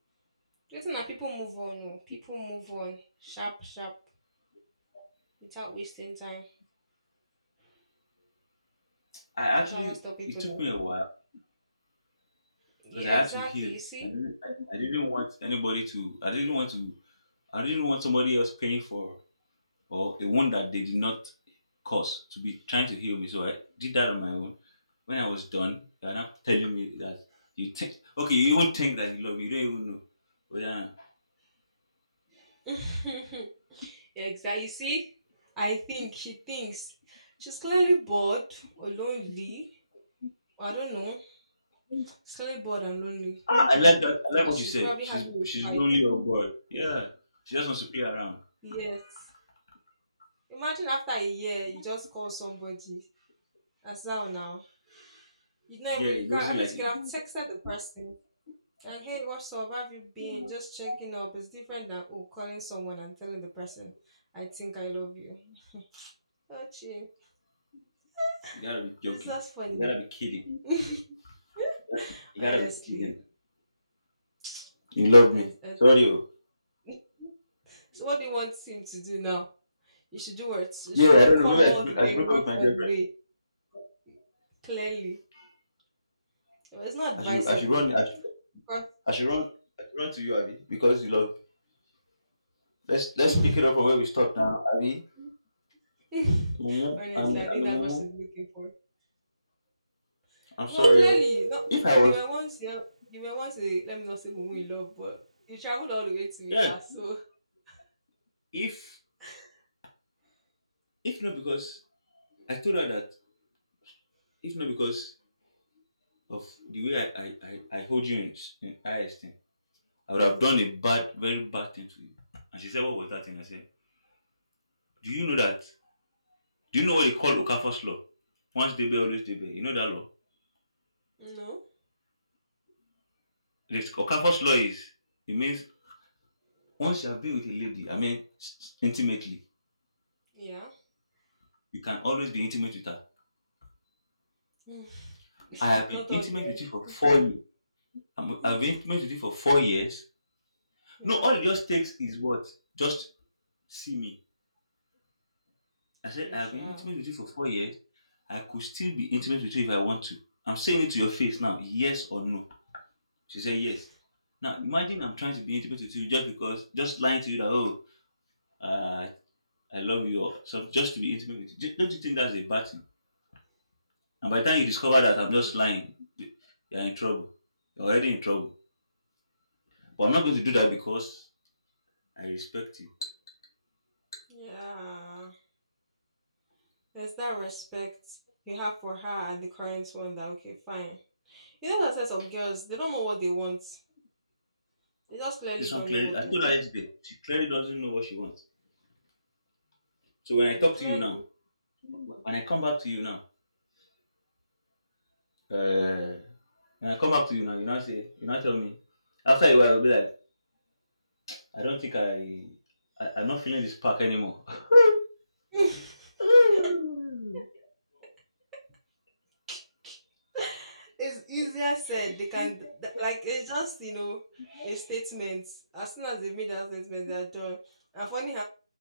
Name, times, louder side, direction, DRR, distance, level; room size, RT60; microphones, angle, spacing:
voice 1, 0.7-3.9 5.5-6.5 9.6-10.6 12.8-14.1 32.3-35.1 35.6-39.7 40.6-41.4 42.3-43.4 44.4-45.8 46.7-47.0 48.6-49.0 50.5-53.0 53.8-55.3 55.7-58.1 58.8-63.9 64.3-66.1 66.5-67.1 68.2-68.7 69.1-69.9 70.6-71.2 71.6-73.1 74.4-74.7 75.3-75.8 76.8-77.3 77.7-79.5 80.1-83.1 84.1-84.2 84.6-85.2 86.7-87.8 88.7-88.8 93.2-93.6 95.2-95.3 96.1-98.7 100.6-102.8 103.1-105.2 105.5-107.2 107.7-107.8 109.2-109.5 131.2-131.6 140.3-140.8 144.7-145.2 145.4-147.0 148.4-148.7 151.0-151.3 156.0-156.9 163.5-163.8 175.3-175.5 184.3-185.4 186.9-187.9 188.5-191.0 191.3-193.8 195.1-196.5 200.4-201.2 215.5-216.1 216.5-216.6 217.3-217.4 219.5-220.0 220.3-228.4, right 1 dB, 5° right, -5 dB, 0.7 m, -34 dB
voice 2, 9.4-10.0 10.3-11.1 12.9-13.3 13.5-13.7 14.0-16.9 17.5-19.1 19.9-21.2 21.8-24.5 25.1-27.1 27.6-30.0 30.5-30.9 41.9-42.0 43.5-47.1 47.5-48.4 56.0-56.7 56.9-57.1 58.8-58.9 60.3-60.5 60.9-61.0 68.6-69.3 69.7-70.6 71.9-72.0 72.4-73.1 75.0-75.5 75.8-76.2 80.9-82.9 83.7-83.8 87.2-88.2 89.1-89.5 89.9-91.3 92.9-95.0 96.6-98.0 100.6-101.1 101.7-102.1 104.5-104.6 106.5-106.7 108.5-108.9 111.0-111.8 112.5-113.0 114.4-115.1 116.3-119.3 120.1-122.1 122.5-123.6 125.0-125.5 126.7-128.0 128.5-130.0 133.7-134.9 135.3-135.6 136.8-139.4 141.7-143.0 145.6-147.4 148.2-150.0 151.0-152.4 152.8-153.0 153.7-154.1 156.0-157.7 158.3-160.2 160.5-162.4 163.3-163.8 164.4-167.7 168.6-169.1 169.7-172.8 174.2-175.8 176.2-176.3 176.7-177.2 177.8-178.5 180.0-181.2 182.2-182.6 195.6-198.3 200.3-201.2 201.9-203.2 205.5-206.2 206.8-208.7 209.2-210.1 211.3-212.5 213.0-215.0 216.2-217.4 222.4-222.5 222.9-223.0, left 1 dB, 40° left, 0 dB, 1.0 m, -26 dB
sound 1, 100.8-102.0, right 2 dB, 85° right, 0.5 m, -22 dB
5.5 x 2.1 x 2.5 m, 0.33 s
figure-of-eight pair, 165°, 3 cm